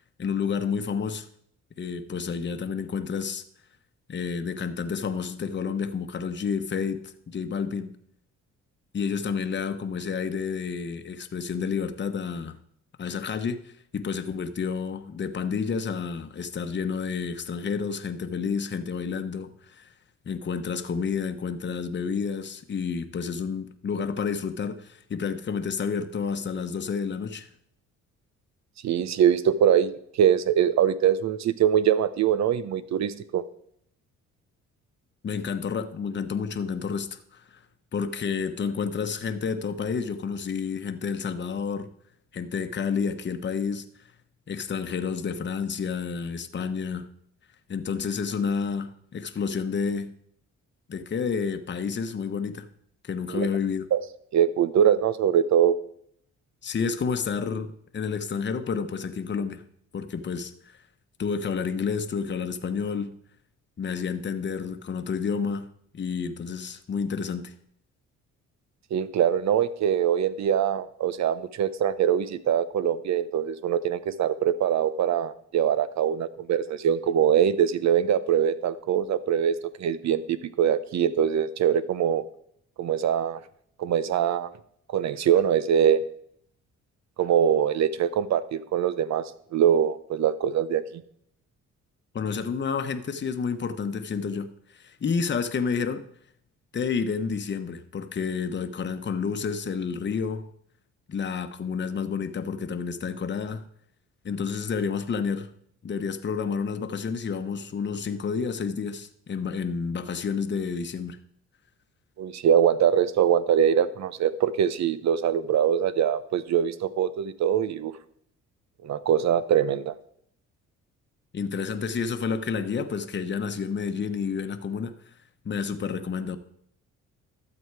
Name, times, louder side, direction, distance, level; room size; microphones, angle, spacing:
voice 1, 0.2-1.3 1.8-3.4 4.1-8.0 8.9-12.6 13.0-19.9 20.3-27.5 35.2-37.6 37.9-41.9 42.3-43.8 44.5-47.1 47.7-50.1 50.9-52.7 53.0-53.9 56.6-59.6 59.9-60.8 61.2-63.1 63.8-65.7 65.9-67.5 92.1-96.0 96.7-100.5 101.1-103.6 104.2-105.5 105.8-111.2 121.3-124.9 125.4-126.4, left 6 dB, 35° left, 1.0 m, -30 dB
voice 2, 28.8-33.4 53.3-53.5 53.9-54.0 54.3-55.8 68.9-82.2 82.8-83.4 83.8-84.5 84.9-86.0 87.2-91.0 112.2-117.9 118.8-119.9, right 9 dB, 65° right, 0.8 m, -23 dB
12.5 x 7.9 x 4.8 m
cardioid pair, 90°, 30 cm